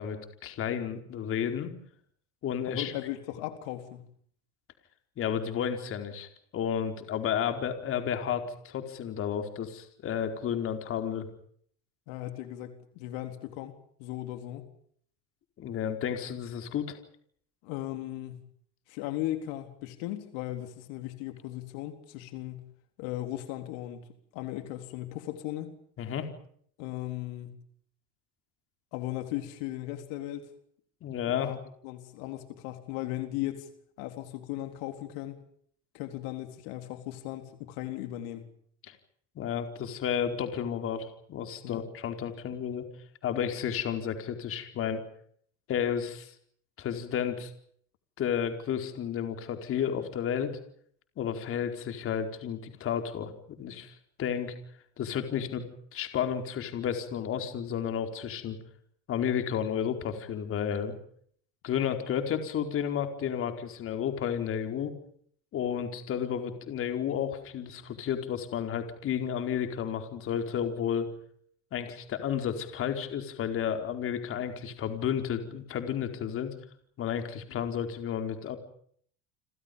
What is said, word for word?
mit klein reden und er, Aber er will es doch abkaufen. ja, aber die wollen es ja nicht. Und, aber er, be- er beharrt trotzdem darauf, dass er Grönland haben will. Ja, er hat ja gesagt, wir werden es bekommen, so oder so. Ja, denkst du, das ist gut? Ähm, für Amerika bestimmt, weil das ist eine wichtige Position zwischen äh, Russland und Amerika, ist so eine Pufferzone. Mhm. Ähm, aber natürlich für den Rest der Welt, da Ja, muss man es anders betrachten, weil wenn die jetzt einfach so Grönland kaufen können, könnte dann letztlich einfach Russland Ukraine übernehmen. ja, das wäre Doppelmoral, was Ja. Donald Trump dann führen würde. Aber ich sehe es schon sehr kritisch. Ich meine, er ist Präsident der größten Demokratie auf der Welt, aber verhält sich halt wie ein Diktator. Und ich denke, das wird nicht nur Spannung zwischen Westen und Osten, sondern auch zwischen Amerika und Europa führen, weil Grönland gehört ja zu Dänemark. Dänemark ist in Europa, in der E U. Und darüber wird in der E U auch viel diskutiert, was man halt gegen Amerika machen sollte, obwohl eigentlich der Ansatz falsch ist, weil ja Amerika eigentlich Verbündete, Verbündete sind. Man eigentlich planen sollte, wie man mit ab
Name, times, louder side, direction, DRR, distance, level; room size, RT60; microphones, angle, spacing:
voice 1, 0.0-1.7 2.4-2.9 5.2-6.3 6.5-11.3 15.6-17.0 26.0-26.3 31.0-31.5 38.9-39.0 39.3-42.8 43.2-45.0 45.7-46.3 46.8-47.5 48.2-50.5 51.2-53.9 54.2-54.5 55.0-55.6 55.9-58.6 59.1-60.9 61.6-64.9 65.5-71.1 71.7-76.5 77.0-78.6, left 8 dB, 40° left, 6 dB, 4.6 m, -32 dB
voice 2, 2.7-4.1 12.1-14.7 17.6-18.4 18.9-22.7 23.0-25.7 26.8-27.6 28.9-30.5 31.3-31.6 31.8-33.7 34.0-35.4 35.9-38.4 41.6-41.8 77.5-77.6, left 14 dB, 75° left, 7 dB, 3.9 m, -37 dB
30.0 x 26.5 x 5.3 m, 0.62 s
cardioid pair, 140°, 33 cm